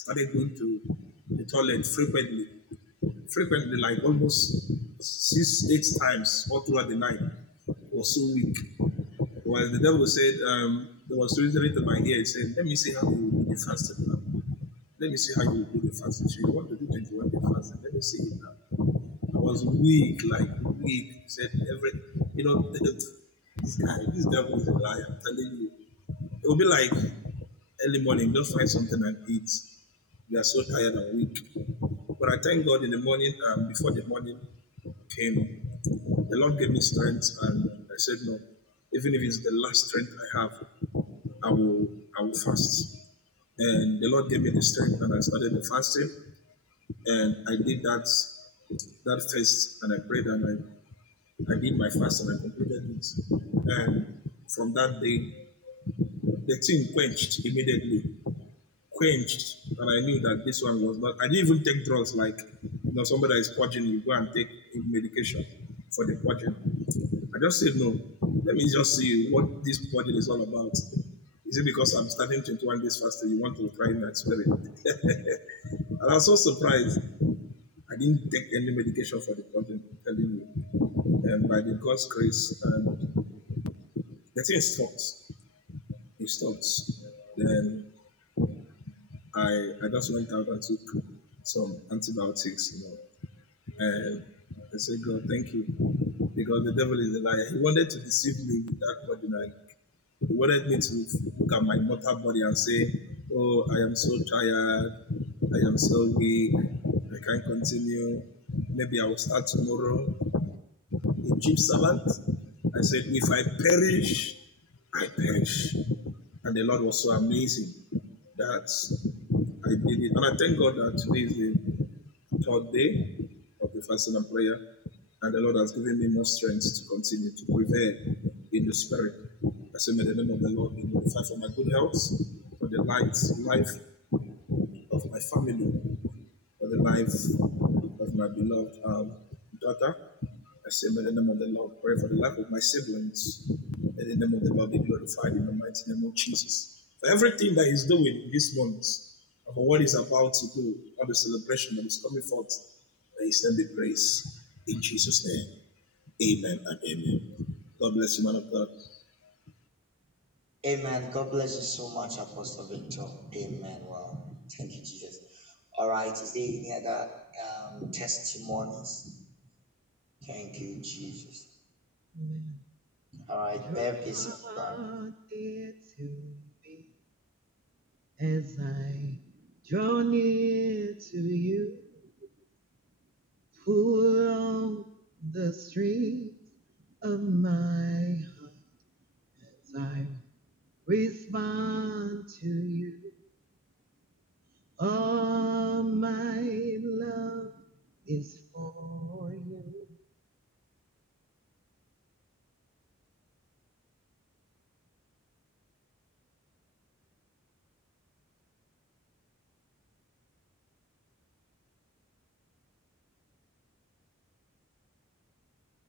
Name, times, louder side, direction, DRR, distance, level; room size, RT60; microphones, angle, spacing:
voice 1, 0.1-0.8 1.3-2.5 3.0-7.3 7.9-8.9 9.4-14.5 15.0-18.5 18.8-21.0 21.3-23.0 23.6-25.7 26.2-27.1 27.8-29.6 30.3-31.3 31.5-34.4 35.1-38.4 38.9-40.5 40.9-42.9 43.6-46.1 47.0-48.3 48.7-48.8 49.1-50.6 51.4-54.0 54.6-55.3 56.0-58.3 58.9-62.3 62.8-65.4 66.0-71.0 71.5-74.6 74.8-77.4 77.9-83.3 84.4-85.1 86.2-86.8 87.4-87.8 88.4-88.5 89.3-91.0 91.5-93.0 93.8-94.2 94.6-99.5 100.2-102.9 103.3-108.2 108.5-110.5 110.9-114.3 114.9-116.0 116.4-118.0 118.4-121.9 122.3-123.3 123.6-124.6 125.2-128.1 128.5-129.1 129.4-132.3 132.6-133.7 134.1-134.2 134.5-136.0 136.6-139.1 139.6-140.0 140.6-146.7 147.0-149.0 149.5-152.6 153.2-154.2 154.7-155.5 156.2-157.2 157.8-158.7, left 3 dB, 85° left, 11 dB, 1.3 m, -27 dB
voice 2, 160.6-167.1 167.3-169.1 170.2-171.4 173.1-174.8, left 1 dB, 25° right, 0 dB, 5.2 m, -35 dB
voice 3, 172.1-172.6 173.7-173.9 174.1-175.7 176.0-176.8 178.2-179.2 179.6-181.9 183.6-184.8 185.2-186.4 187.0-188.5 189.7-190.2 190.9-193.1 194.8-197.5 198.1-199.9, right 2 dB, 45° right, 9 dB, 1.0 m, -30 dB
25.5 x 17.5 x 9.1 m, 0.73 s
head